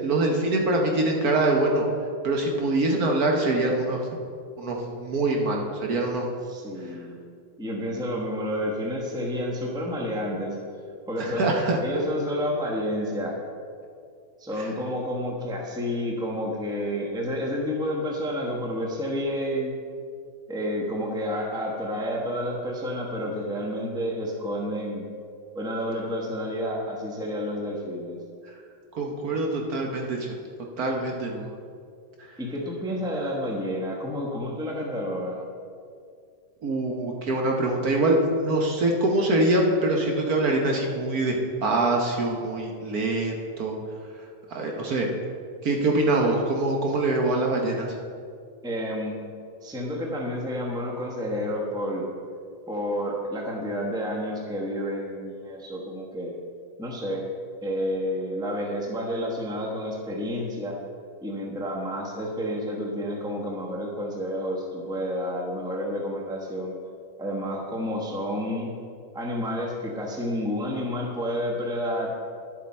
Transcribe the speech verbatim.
Los delfines para mí tienen cara de bueno, pero si pudiesen hablar serían unos, unos muy malos, serían unos... Sí, y yo pienso lo mismo, los delfines serían súper maleantes, porque son- ellos son solo apariencia, son como, como que así, como que ese, ese tipo de personas que por verse bien, eh, como que a- atrae a todas las personas, pero que realmente esconden una doble personalidad, así serían los delfines. Concuerdo totalmente, che, totalmente, ¿no? ¿Y qué tú piensas de las ballenas? ¿Cómo, cómo tú la catalogas? Uh, qué buena pregunta. Igual no sé cómo serían, pero siento que hablarían así muy despacio, muy lento. A ver, no sé, ¿qué, qué opinás vos? ¿Cómo, cómo le ves vos a las ballenas? Em, Siento que también serían buenos consejeros por, por la cantidad de años que viven y eso, como que, no sé, eh, la vejez va relacionada con experiencia y mientras más experiencia tú tienes, como que mejores consejos tú puedes dar, mejores recomendaciones. Además, como son animales que casi ningún animal puede depredar,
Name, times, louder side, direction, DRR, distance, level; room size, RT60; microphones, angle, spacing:
voice 1, 0.0-1.9 2.2-4.0 4.6-6.3 11.2-11.8 28.9-30.3 30.8-31.5 36.6-43.7 44.5-45.1 45.6-47.9, right 2 dB, 60° right, 0 dB, 1.3 m, -24 dB
voice 2, 6.5-7.2 7.6-10.6 11.1-13.4 14.4-19.7 20.5-25.1 25.5-28.2 32.4-35.4 48.6-49.2 49.6-52.1 52.7-56.3 56.8-57.3 57.6-60.8 61.2-66.7 67.2-68.8 69.1-72.1, equal, 5° right, -1 dB, 0.9 m, -30 dB
11.0 x 7.2 x 4.3 m, 2.3 s
omnidirectional pair, 2.0 m